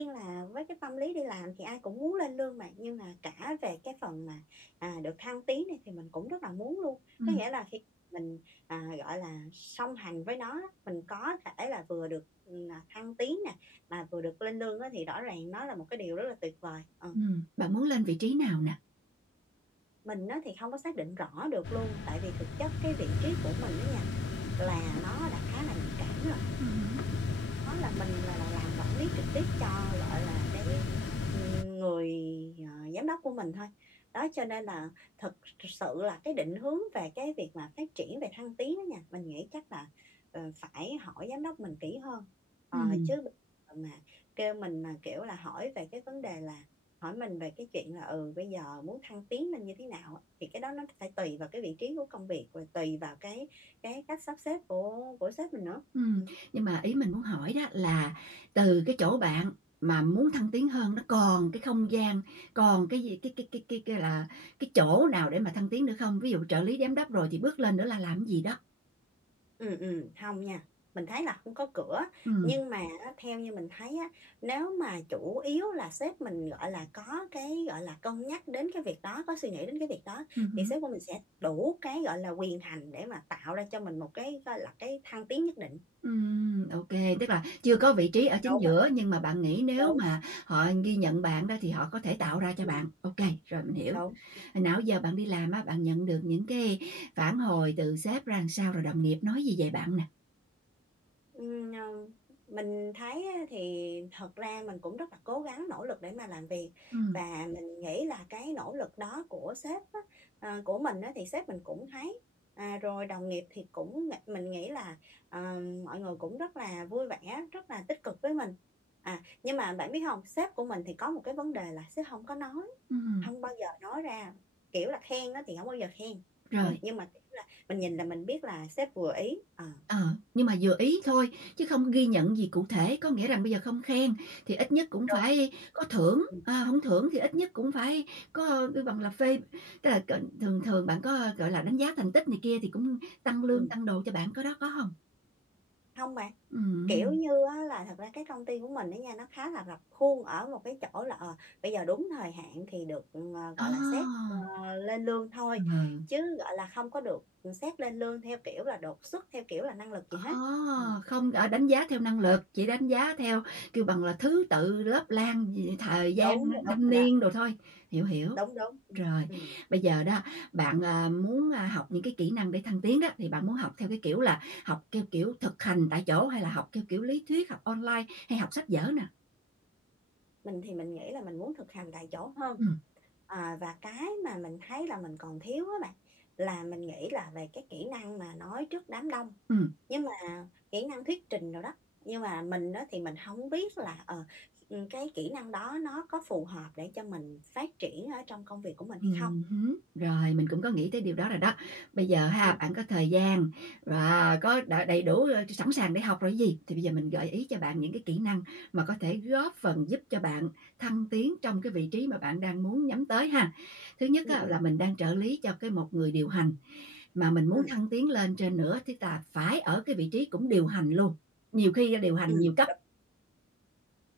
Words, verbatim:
nhiên là với cái tâm lý đi làm thì ai cũng muốn lên lương mà, nhưng mà cả về cái phần mà, à, được thăng tiến này thì mình cũng rất là muốn luôn. Có Ừm. nghĩa là khi mình, à, gọi là, song hành với nó á, mình có thể là vừa được, ừm, à, thăng tiến nè, mà vừa được lên lương á thì rõ ràng nó là một cái điều rất là tuyệt vời. Ờ. Ừm, bạn muốn lên vị trí nào nè? Mình á thì không có xác định rõ được luôn, tại vì thực chất cái vị trí của mình á nha, là nó đã khá là nhạy cảm rồi. Ừm hứm. Đó là mình là là làm quản lý trực tiếp cho, gọi là, cái, ừm, người, ờ, giám đốc của mình thôi. Đó, cho nên là thực sự là cái định hướng về cái việc mà phát triển về thăng tiến á nha, mình nghĩ chắc là, ờ, phải hỏi giám đốc mình kỹ hơn. Ờ, chứ Ừm. bây giờ mà kêu mình mà, kiểu là, hỏi về cái vấn đề là hỏi mình về cái chuyện là, ừ, bây giờ muốn thăng tiến lên như thế nào á, thì cái đó nó phải tùy vào cái vị trí của công việc, rồi tùy vào cái cái cách sắp xếp của của sếp mình nữa. Ừm, Ừm. nhưng mà ý mình muốn hỏi đó là từ cái chỗ bạn mà muốn thăng tiến hơn nó còn cái không gian, còn cái gì cái cái cái cái cái là cái chỗ nào để mà thăng tiến nữa không? Ví dụ trợ lý giám đốc rồi thì bước lên nữa là làm cái gì đó? Ừm, ừm, hông nha, mình thấy là hông có cửa. Ừm. Nhưng mà á, theo như mình thấy á, nếu mà chủ yếu là sếp mình, gọi là, có cái, gọi là, cân nhắc đến cái việc đó, có suy nghĩ đến cái việc đó, Ừm thì hứm. sếp của mình sẽ đủ cái, gọi là, quyền hành để mà tạo ra cho mình một cái, gọi là, cái thăng tiến nhất định. Ừm, ô kê, tức là chưa có vị trí ở chính Đúng rồi. giữa, nhưng mà bạn nghĩ nếu Đúng. mà họ ghi nhận bạn đó thì họ có thể tạo ra cho Ừm. bạn. Ô kê, rồi mình hiểu. Đúng. Hồi nào giờ bạn đi làm á, bạn nhận được những cái phản hồi từ sếp ra làm sao, rồi đồng nghiệp nói gì về bạn nè? Ừm, ờ, mình thấy á thì thật ra mình cũng rất là cố gắng nỗ lực để mà làm việc, Ừm. và mình nghĩ là cái nỗ lực đó của sếp á, ờ, của mình á thì sếp mình cũng thấy. À, rồi đồng nghiệp thì cũng ng mình nghĩ là, ờ, mọi người cũng rất là vui vẻ, rất là tích cực với mình. À, nhưng mà bạn biết hông? Sếp của mình thì có một cái vấn đề là sếp hông có nói, Ừm. hông bao giờ nói ra, kiểu là, khen á thì hổng bao giờ khen. Ừm, Rồi. nhưng mà, kiểu là, mình nhìn là mình biết là sếp vừa ý, ờ. Ờ, nhưng mà vừa ý thôi, chứ không ghi nhận gì cụ thể, có nghĩa rằng bây giờ không khen thì ít nhất cũng Đúng. phải có thưởng, Ừm. ờ, hổng thưởng thì ít nhất cũng phải có kêu bằng là phê tức là c thường thường bạn có, gọi là, đánh giá thành tích này kia thì cũng tăng lương, Ừm. tăng đồ cho bạn, cái đó có hông? Hông bạn. Kiểu Ừm. như á là thật ra cái công ty của mình á nha, nó khá là rập khuôn ở một cái chỗ là, ờ, bây giờ đúng thời hạn thì được, ờ, gọi là, xét, À! ờ, lên lương thôi, Ừ. chứ, gọi là, không có được, ừm, xét lên lương theo kiểu là đột xuất, theo kiểu là năng lực gì hết. Ừm. Ờ, không, ờ, đánh giá theo năng lực, chỉ đánh giá theo kêu bằng là thứ tự lớp lang gì thời gian, Đúng rồi, đúng thâm rồi đó. niên đồ thôi. Hiểu, hiểu. Đúng, đúng. Ừm, Rồi, ừm. bây giờ đó bạn, à, muốn, a, học những cái kỹ năng để thăng tiến đó, thì bạn muốn học theo cái kiểu là học theo kiểu thực hành tại chỗ hay là học theo kiểu lý thuyết, học online hay học sách vở nè? Mình thì mình nghĩ là mình muốn thực hành tại chỗ hơn. Ừm. À, và cái mà mình thấy là mình còn thiếu á bạn, là mình nghĩ là về cái kỹ năng mà nói trước đám đông, Ừm. nhưng mà kỹ năng thuyết trình đồ đó. Nhưng mà mình á thì mình hổng biết là, ờ, ừm, cái kỹ năng đó nó có phù hợp để cho mình phát triển ở trong công việc của mình hay không? Ừm hứm, rồi, mình cũng có nghĩ tới điều đó rồi đó. Bây giờ ha, Ừm. bạn có thời gian và có đ đầy đủ, ơ, sẵn sàng để học rồi chứ gì, thì bây giờ mình gợi ý cho bạn những cái kỹ năng mà có thể góp phần giúp cho bạn thăng tiến trong cái vị trí mà bạn đang muốn nhắm tới ha. Thứ nhất Ừm, á là ừm. mình đang trợ lý cho cái một người điều hành, mà mình muốn Ừm. thăng tiến lên trên nữa, tức là phải ở cái vị trí cũng điều hành luôn, nhiều khi điều hành Ừm, nhiều cấp.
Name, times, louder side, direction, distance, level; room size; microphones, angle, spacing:
voice 1, 0.0-7.0 7.3-7.7 8.1-17.2 20.0-24.1 24.6-26.4 27.6-42.3 42.7-43.3 43.7-46.6 47.0-55.8 56.1-56.3 69.6-70.6 70.9-85.8 88.4-88.7 89.8-90.0 92.6-92.8 93.9-94.2 101.3-102.2 102.5-112.2 112.6-118.5 119.0-122.8 123.2-124.4 124.7-126.2 126.6-127.1 127.3-129.8 135.1-135.2 136.3-136.4 143.5-143.7 146.0-146.3 146.9-160.4 160.8-160.9 166.2-167.1 168.3-169.6 180.4-182.6 183.3-189.3 189.9-191.7 192.0-199.4 202.4-202.6 214.2-214.9 217.5-217.7 222.3-222.7, left 1 dB, 10° right, 1.0 m, -38 dB
voice 2, 17.1-18.8 26.6-27.0 42.7-43.1 55.9-59.5 59.8-63.2 63.5-68.6 72.3-72.6 80.4-80.7 86.0-92.9 93.2-94.0 94.5-100.0 106.9-107.2 122.9-123.3 126.5-126.8 129.9-135.5 135.7-144.9 146.5-147.2 153.6-154.5 155.6-156.0 160.2-168.4 169.0-179.1 182.6-182.7 189.5-189.7 199.0-221.1 221.5-222.7, right 2 dB, 45° right, 0.6 m, -29 dB
sound 1, 21.6-31.6, left 3 dB, 55° left, 0.4 m, -34 dB
2.8 x 2.2 x 3.1 m
head